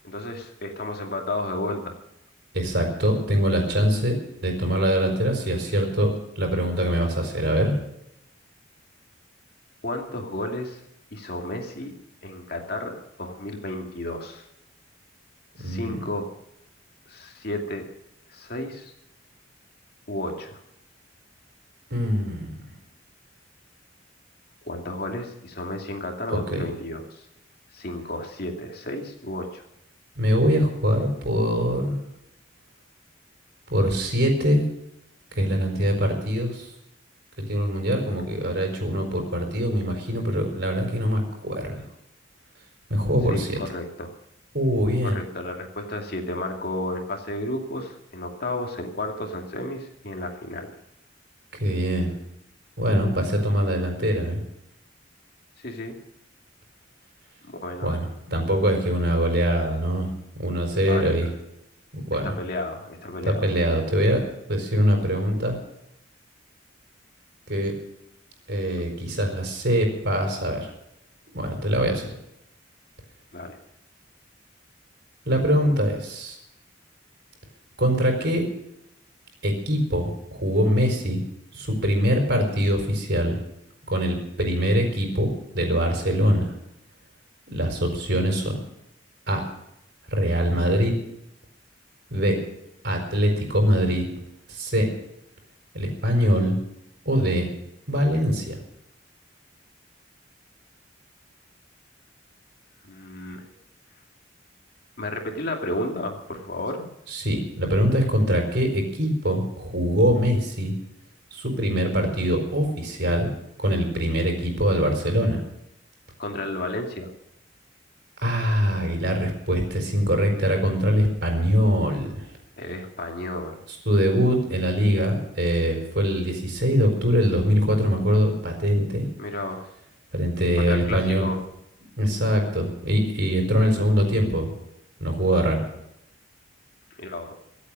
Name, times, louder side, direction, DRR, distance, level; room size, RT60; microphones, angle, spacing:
voice 1, 0.0-2.0 9.8-10.8 11.1-11.9 12.2-14.5 15.6-16.3 17.1-17.9 18.3-18.9 20.1-20.6 24.6-27.2 27.7-29.6 43.3-44.1 45.0-50.7 55.6-56.0 57.4-57.9 60.9-61.1 62.2-63.5 73.3-73.6 102.8-103.4 105.0-106.9 116.2-117.1 122.6-123.6 129.2-129.7 130.6-131.4 137.0-137.3, left 1 dB, 55° left, 3 dB, 2.5 m, -32 dB
voice 2, 2.5-4.2 4.4-6.1 6.4-7.7 15.6-16.0 21.9-22.5 26.3-26.6 30.2-32.0 33.7-34.7 35.3-36.7 37.4-41.8 42.9-43.6 44.5-45.2 51.6-52.1 52.8-54.4 57.8-60.1 60.4-61.3 62.1-62.3 63.3-65.6 67.5-67.7 68.5-70.7 71.3-72.1 75.3-76.4 77.8-78.4 79.4-81.2 81.5-83.4 83.9-86.5 87.5-88.6 89.3-89.4 90.1-90.9 92.1-92.4 92.8-94.1 94.5-94.9 95.7-96.6 97.0-97.5 97.9-98.6 107.1-110.7 111.3-113.3 113.6-115.4 118.2-122.3 123.8-129.0 130.1-131.3 132.0-134.5 135.0-135.6, equal, 60° right, 4 dB, 4.6 m, -23 dB
24.5 x 8.4 x 6.4 m, 0.80 s
head